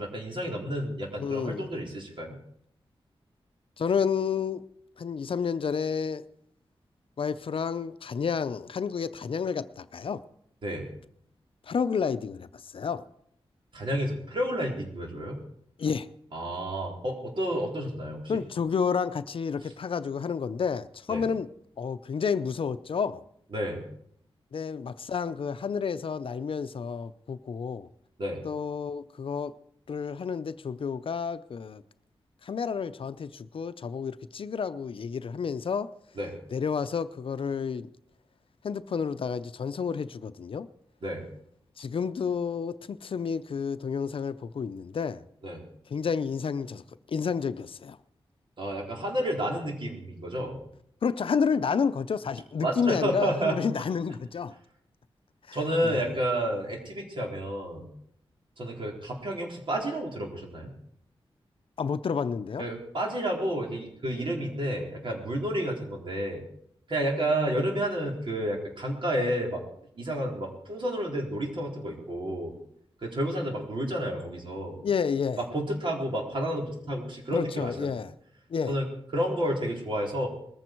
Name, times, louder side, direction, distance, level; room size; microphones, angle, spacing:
voice 1, 0.0-2.4 10.6-10.9 13.7-15.4 16.3-18.4 21.1-21.2 23.5-23.8 28.2-28.4 36.2-36.4 41.0-41.3 45.4-45.6 48.6-50.6 52.6-53.6 55.5-57.9 58.6-60.7 62.6-66.4 66.9-69.6 70.0-72.6 73.0-74.8 75.4-78.0 78.7-78.8 79.1-80.3, right 1 dB, 60° right, 4.0 m, -30 dB
voice 2, 1.2-1.7 3.8-4.6 5.0-6.2 7.2-10.2 11.7-13.1 15.8-16.1 18.3-21.5 21.8-23.2 24.5-27.9 28.4-29.6 29.9-31.8 32.4-35.9 36.5-37.9 38.6-40.7 41.8-45.2 45.9-46.8 47.1-48.0 51.0-54.5 55.5-55.6 55.8-56.1 61.8-62.6 74.8-75.4 77.3-78.1 78.5-78.8, left 6 dB, 65° left, 0.6 m, -30 dB
20.5 x 14.5 x 4.6 m
wide cardioid pair, 125°, 10 cm